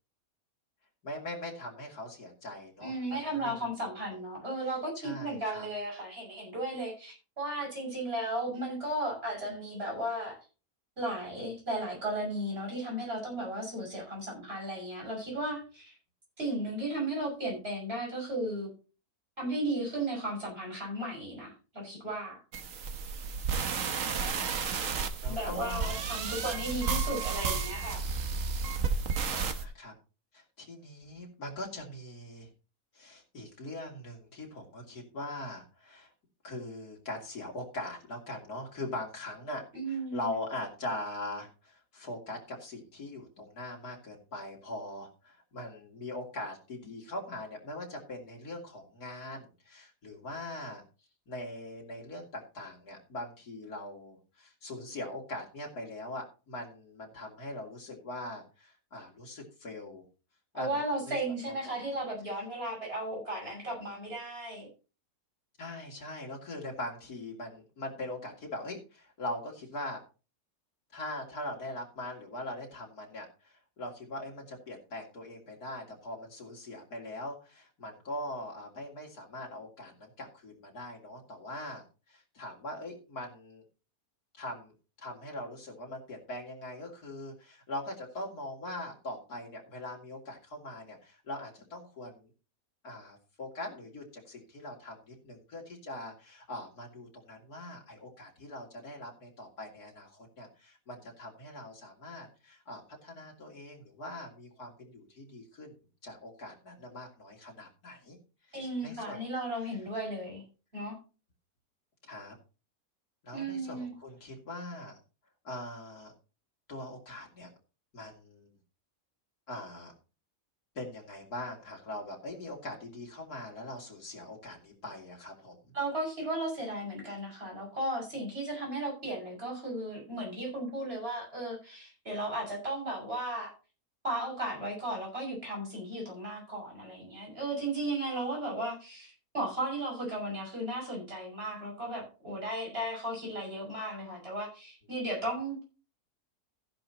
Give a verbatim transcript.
ไม่ ไม่ ไม่ทำให้เขาเสียใจเนอืาะ ม ไมแต่่ททำำใหร้าความสัมพันธ์เนาะ เออ เราก็ใชคิด่เหมือนกันครับ เลยอะค่ะ เห็น เห็นด้วยเลยว่าจริง ๆ แล้วมันก็อาจจะมีแบบว่าหลาย หลาย ๆ กรณีเนาะที่ทำให้เราต้องแบบว่าสูญเสียความสัมพันธ์ ไรเงี้ย เราคิดว่า สิ่งหนึ่งที่ทำให้เราเปลี่ยนแปลงได้ ก็คือทำให้ดีขึ้นในความสัมพันธ์ครั้งใหม่นะ เราคิดว่า ครับแบบว่าผม ทำทุกวันให้ดีที่สุด อะไรอย่างเงี้ยค่ะ อา ครับ ทีนี้มันก็จะมีอีกเรื่องหนึ่งที่ผมก็คิดว่า คือการเสียโอกาสแล้วกันเนาะ คือบางครั้งอะอืเราม อาจจะโฟกัสกับสิ่งที่อยู่ตรงหน้ามากเกินไป พอมันมีโอกาสดี ๆ เข้ามาเนี่ย ไม่ว่าจะเป็นในเรื่องของงาน หรือว่าใน ในเรื่องต่าง ๆ เนี่ย บางทีเราสูญเสียโอกาสเนี่ยไปแล้วอะ มัน มันทำให้เรารู้สึกว่า อ่า รู้สึก fail เพราอะ ะวใ่น าเราเในซ็งใช่ไหมคส่วนของผะ ที่เราม แบบย้อนเวลาไปเอาโอกาสนั้นกลับมาไม่ได้? ใช่ ๆ แล้วคือในบางทีมัน มันเป็นโอกาสที่แบบ เฮ้ย เราก็คิดว่า ถ้า ถ้าเราได้รับมัน หรือว่าเราได้ทำมันเนี่ย เราคิดว่า เฮ้ย มันจะเปลี่ยนแปลงตัวเองไปได้ แต่พอมันสูญเสียไปแล้ว มันก็ อ่า ไม่ ไม่สามารถเอาโอกาสนั้นกลับคืนมาได้เนาะ แต่ว่าถามว่า เฮ้ย มันทำ ทำให้เรารู้สึกว่า มันเปลี่ยนแปลงยังไง ก็คือเราก็อาจจะต้องมองว่า ต่อไปเนี่ยเวลามีโอกาสเข้ามาเนี่ย เราอาจจะต้องควร อ่า โฟกัส หรือหยุดจากสิ่งที่เราทำนิดหนึ่ง เพื่อที่จะ อ่า มาดูตรงนั้นว่า ไอ้โอกาสที่เราจะได้รับในต่อไปในอนาคตเนี่ย มันจะทำให้เราสามารถ อ่า พัฒนาตัวเอง หรือว่ามีความเป็นอยู่ที่ดีขึ้นจากโอกาสนั้นน่ะมากน้อยขนาดไหน จริงค่ะ ในส่วน นี่เรา เราเห็นด้วยเลยเนาะ ครับ แล้อืวในส่วนของม คุณคิดว่า อ่า ตัวโอกาสเนี่ยมัน อ่า เป็นยังไงบ้าง หากเราแบบ เฮ้ย มีโอกาสดี ๆ เข้ามา แล้วเราสูญเสียโอกาสนี้ไปอะครับผม? เราก็คิดว่า เราเสียดายเหมือนกันน่ะค่ะ แล้วก็สิ่งที่จะทำให้เราเปลี่ยนเลย ก็คือเหมือนที่คุณพูดเลยว่า เออ เดี๋ยวเราอาจจะต้องแบบว่าคว้าโอกาสไว้ก่อน แล้วก็หยุดทำสิ่งที่อยู่ตรงหน้าก่อน อะไรอย่างเงี้ย เออ จริง ๆ ยังไงเราว่าแบบว่า หัวข้อที่เราคุยกันวันเนี้ย คือน่าสนใจมาก แล้วก็แบบ โอ้โฮ ได้ ได้ข้อคิดอะไรเยอะมากเลยค่ะ แต่ว่านี่เดี๋ยวต้อง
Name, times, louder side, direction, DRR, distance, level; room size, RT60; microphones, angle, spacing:
voice 1, 1.0-3.6 4.1-4.2 4.9-5.7 24.0-26.0 29.3-29.9 30.3-32.5 32.9-36.1 36.4-39.7 40.1-50.8 51.3-60.0 60.5-61.2 61.4-61.8 65.6-70.0 70.9-83.6 84.4-84.7 85.0-92.3 92.8-105.7 106.0-108.2 108.4-108.5 108.8-109.2 109.6-109.8 112.0-112.3 113.2-115.0 115.4-116.1 116.7-117.5 117.9-118.5 119.5-119.9 120.7-125.6, left 1 dB, 90° left, -1 dB, 3.4 m, -42 dB
voice 2, 2.8-10.4 11.0-15.9 16.4-18.7 19.4-22.4 25.3-28.0 39.7-40.3 60.5-64.7 108.5-110.4 110.7-110.9 113.3-113.9 125.7-133.5 134.0-145.6, right 1 dB, 40° right, -1 dB, 7.1 m, -35 dB
sound 1, 22.5-29.6, right 5 dB, 60° right, 1.4 m, -32 dB
14.5 x 10.5 x 3.0 m, 0.34 s
omnidirectional pair, 1.6 m